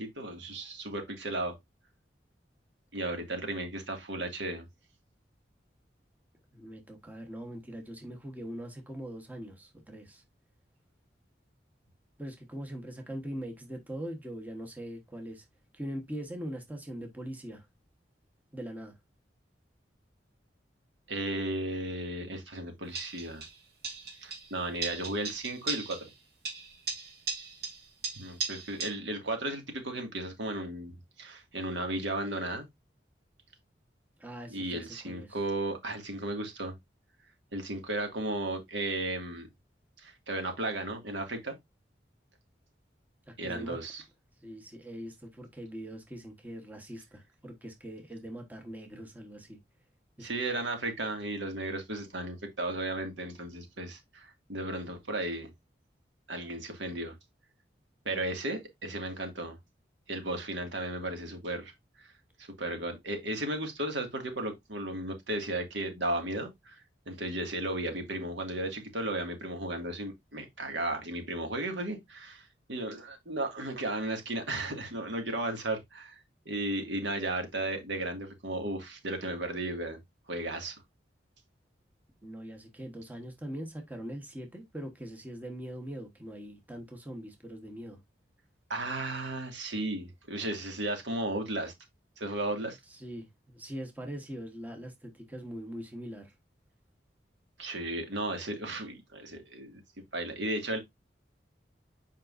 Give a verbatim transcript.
es súper pixelado. Y ahorita el remake está full H D. Me toca ver, no, mentira, yo sí me jugué uno hace como dos años o tres. Pero es que como siempre sacan remakes de todo, yo ya no sé cuál es. Que uno empieza en una estación de policía, de la nada. Eh, estación de policía. No, ni idea, yo jugué el cinco y el cuatro. No, pues el, el cuatro es el típico que empiezas como en, un, en una villa abandonada. Ah, sí, Y ya el sé cuál es. cinco, ah, el cinco me gustó. El cinco era como em, que había una plaga, ¿no? En África. Y Aquí se eran mata. dos. Sí, sí, he visto porque hay videos que dicen que es racista, porque es que es de matar negros, algo así. Es- Sí, eran África y los negros pues estaban infectados obviamente, entonces pues de pronto por ahí alguien se ofendió. Pero ese, ese me encantó. Y el boss final también me parece súper, súper god. E- ese me gustó, ¿sabes por qué? Por lo, por lo mismo que te decía de que daba miedo. Entonces yo ese lo vi a mi primo, cuando yo era chiquito lo vi a mi primo jugando eso y me cagaba. Y mi primo, juegue, juegue. Y yo, no, me quedaba en una esquina, no, no quiero avanzar. Y, y nada, ya ahorita de, de grande fue como, uff, de lo que me perdí, weón. Juegazo. No, y hace que dos años también sacaron el siete, pero que ese sí es de miedo, miedo, que no hay tantos zombies, pero es de miedo. Ah, sí. Uy, ese ese ya es como Outlast. ¿Se juega Outlast? Sí, sí es parecido, es la, la estética es muy, muy similar. Sí, no, ese, uy, no, ese, ese sí baila. Y de hecho, el,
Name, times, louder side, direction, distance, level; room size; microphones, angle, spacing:
voice 1, 0.0-1.5 2.9-4.7 21.1-23.5 24.2-26.0 28.2-32.7 34.5-36.7 37.5-39.5 40.0-41.6 43.4-44.0 50.2-55.5 56.3-57.1 58.1-59.6 60.1-61.7 62.0-62.1 62.4-76.2 76.5-80.0 80.3-80.8 88.7-91.7 92.2-92.8 97.6-99.8 100.1-100.8, right 1 dB, 90° right, 2.0 m, -35 dB
voice 2, 6.5-10.2 12.2-15.4 15.7-17.7 18.5-19.0 34.2-35.4 43.3-43.8 44.4-49.6 50.2-50.3 82.2-88.0 92.9-96.3, equal, 10° right, 1.1 m, -42 dB
sound 1, 22.9-23.6 23.8-24.5 24.8-26.1 26.4-28.9, right 4 dB, 60° right, 2.4 m, -37 dB
7.5 x 5.1 x 2.5 m
head